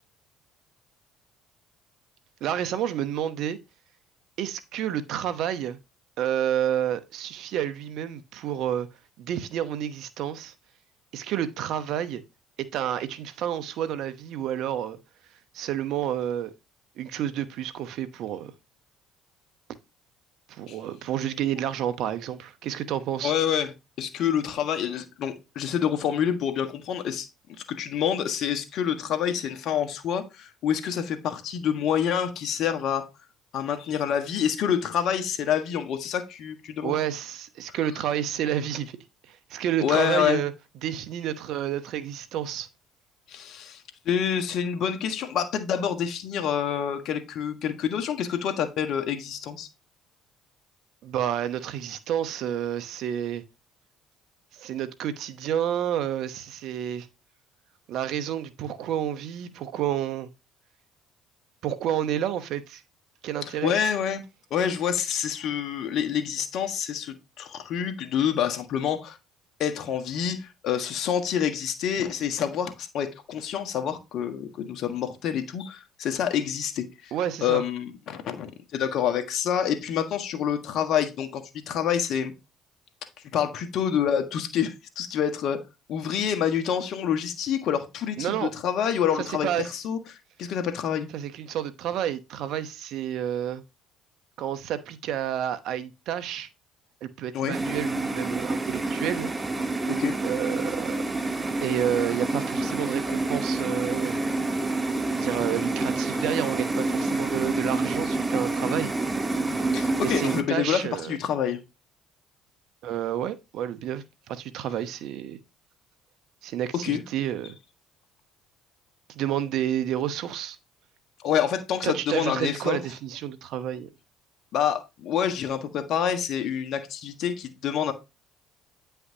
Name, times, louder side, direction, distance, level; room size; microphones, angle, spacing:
voice 1, 2.4-3.6 4.4-5.8 6.2-8.9 9.2-10.5 11.1-12.2 12.6-15.0 15.5-16.5 17.0-18.5 20.5-23.3 36.8-39.0 39.3-40.5 40.8-42.7 51.0-53.4 54.5-57.1 57.9-60.3 61.6-62.8 63.2-63.7 77.1-77.6 88.2-88.5 89.1-89.7 91.1-93.6 94.4-96.5 97.0-99.3 100.2-101.2 101.6-104.2 105.1-108.9 110.0-111.1 112.8-115.4 116.4-117.6 119.1-120.6 121.8-123.9, right 10 dB, 70° right, 0.9 m, -30 dB
voice 2, 23.2-27.3 27.7-33.0 33.5-37.0 39.8-40.4 43.3-49.7 63.6-64.2 64.5-69.2 69.6-77.1 77.4-82.3 83.3-85.6 85.9-90.0 90.4-91.1 97.3-97.6 99.9-100.1 109.7-111.6 116.8-117.0 121.2-122.8 124.5-127.9, left 8 dB, 65° left, 1.5 m, -27 dB
sound 1, 97.5-110.4, right 2 dB, 20° right, 1.2 m, -28 dB
9.5 x 5.7 x 2.8 m
hypercardioid pair, 65°, 0 cm